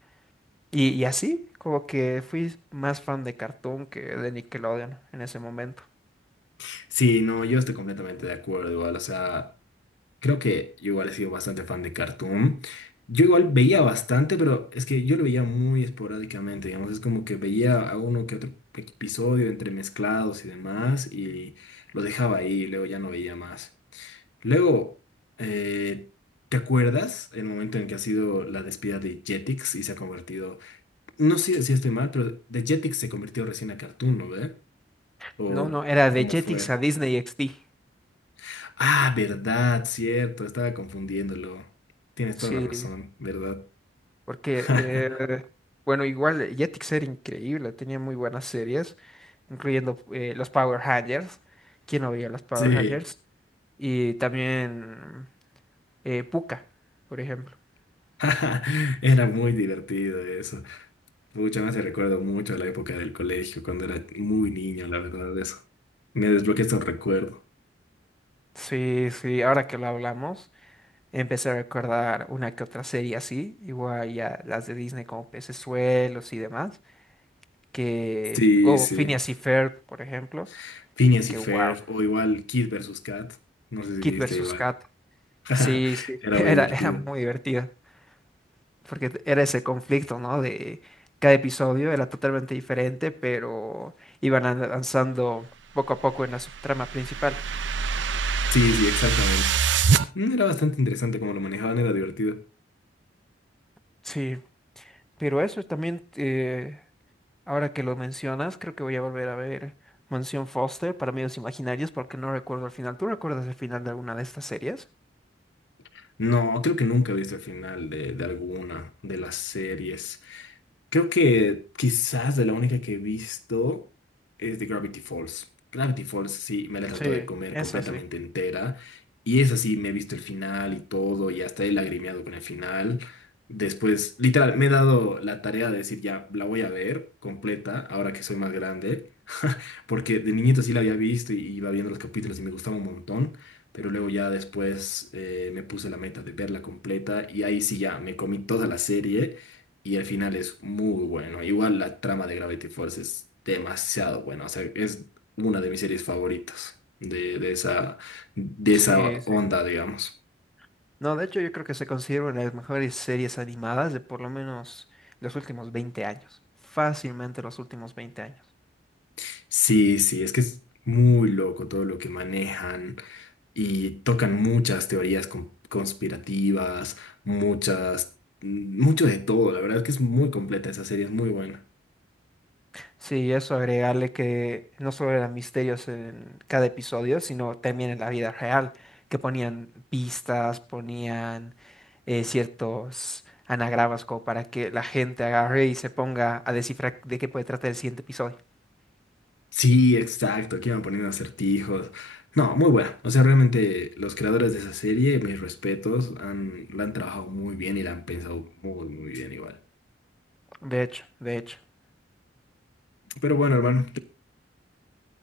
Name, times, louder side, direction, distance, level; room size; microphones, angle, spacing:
voice 1, 0.7-5.7 35.2-37.5 42.4-42.9 44.3-45.4 45.9-51.4 51.9-53.0 53.8-55.3 56.0-56.6 57.1-57.5 68.6-70.4 71.1-76.7 77.7-79.7 80.0-80.5 81.3-81.7 84.0-84.7 85.6-87.7 88.9-90.8 91.2-95.5 95.7-97.4 104.0-104.4 104.8-104.9 105.2-106.8 107.5-109.7 110.1-114.8 126.9-128.0 158.9-159.4 161.0-164.8 165.2-166.2 166.7-168.3 182.7-189.7 189.9-191.7 192.1-193.2 193.5-198.3 210.6-211.6, equal, ahead, 0.6 m, -28 dB
voice 2, 6.6-9.5 10.2-23.7 23.9-24.9 25.4-26.0 26.5-30.8 31.2-34.5 35.4-35.7 36.2-36.7 38.4-41.7 42.2-43.6 44.5-45.0 52.6-53.0 58.2-60.8 61.3-65.6 66.1-67.4 78.3-79.1 80.5-83.4 83.7-84.6 85.4-87.0 98.5-99.8 100.1-102.4 116.2-120.5 120.9-123.8 124.4-125.4 125.7-129.0 129.3-133.2 133.5-149.5 149.8-153.2 153.5-155.1 155.4-156.7 157.0-160.1 169.2-170.6 170.9-173.3 173.6-175.4 175.7-178.1 178.4-181.6 199.5-209.6 213.2-214.0, left 3 dB, 85° left, 1.0 m, -25 dB
sound 1, 96.0-100.0, right 6 dB, 85° right, 0.6 m, -24 dB
23.0 x 8.8 x 2.7 m
head